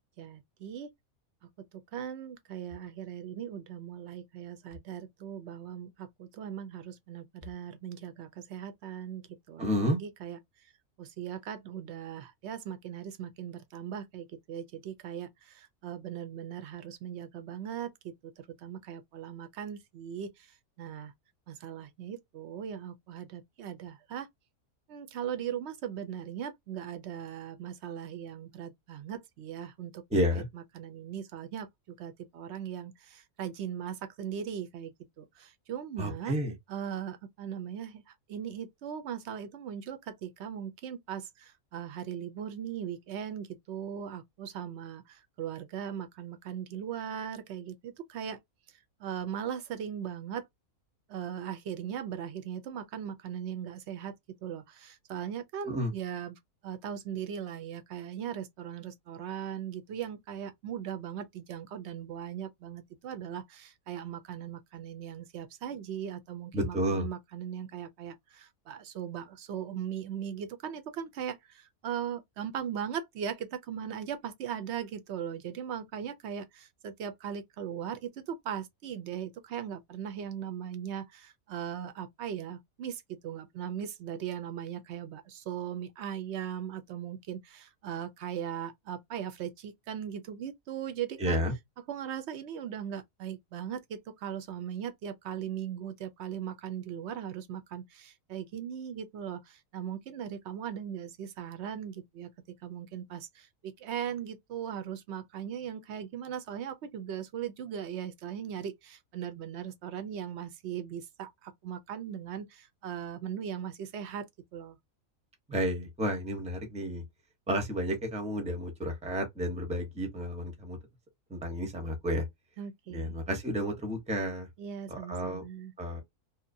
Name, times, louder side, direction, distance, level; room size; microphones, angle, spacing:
voice 1, 0.2-0.9 1.4-10.7 11.0-21.1 21.5-24.3 24.9-30.0 30.3-34.9 35.2-36.3 36.7-48.4 49.0-50.5 51.1-54.1 54.4-91.4 91.9-114.3 114.5-114.8 122.6-123.2 124.6-125.7, right 9 dB, 65° right, 0.7 m, -39 dB
voice 2, 9.6-10.0 30.1-30.5 36.0-36.5 55.7-55.9 66.5-67.1 91.2-91.5 115.5-117.0 117.5-120.8 121.3-122.3 122.9-124.5 124.9-125.4 125.8-126.0, equal, 5° right, 0.6 m, -31 dB
2.7 x 2.1 x 2.5 m
omnidirectional pair, 1.5 m